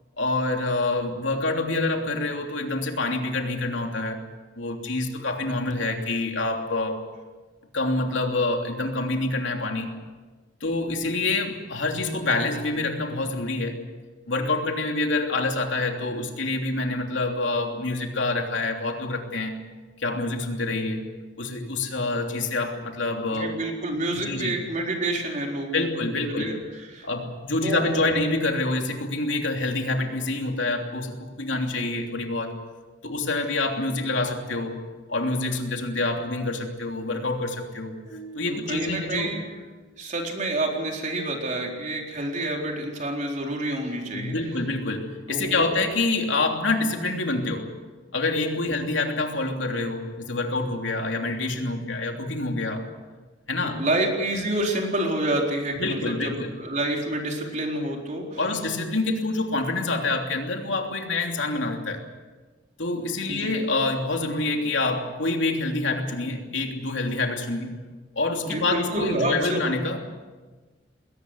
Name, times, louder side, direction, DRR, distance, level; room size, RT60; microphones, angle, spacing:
voice 1, 0.2-4.2 4.6-7.0 7.7-10.0 10.6-13.8 14.3-19.6 20.0-21.1 21.4-23.6 24.2-24.6 25.7-26.5 27.0-32.6 33.0-34.8 35.1-38.0 38.3-39.3 44.1-47.7 48.1-52.9 53.5-53.8 55.8-56.5 58.4-62.0 62.8-67.7 68.1-70.0, left 2 dB, 75° left, 3 dB, 3.1 m, -27 dB
voice 2, 23.3-25.9 26.3-26.6 26.9-27.1 27.6-28.1 38.5-39.4 40.0-44.3 45.3-45.7 53.6-58.4 63.3-63.6 68.4-69.7, right 1 dB, 45° right, 1 dB, 4.2 m, -28 dB
sound 1, 38.1-41.2, right 3 dB, 20° right, 5.5 m, -49 dB
21.0 x 18.5 x 8.1 m, 1.3 s
head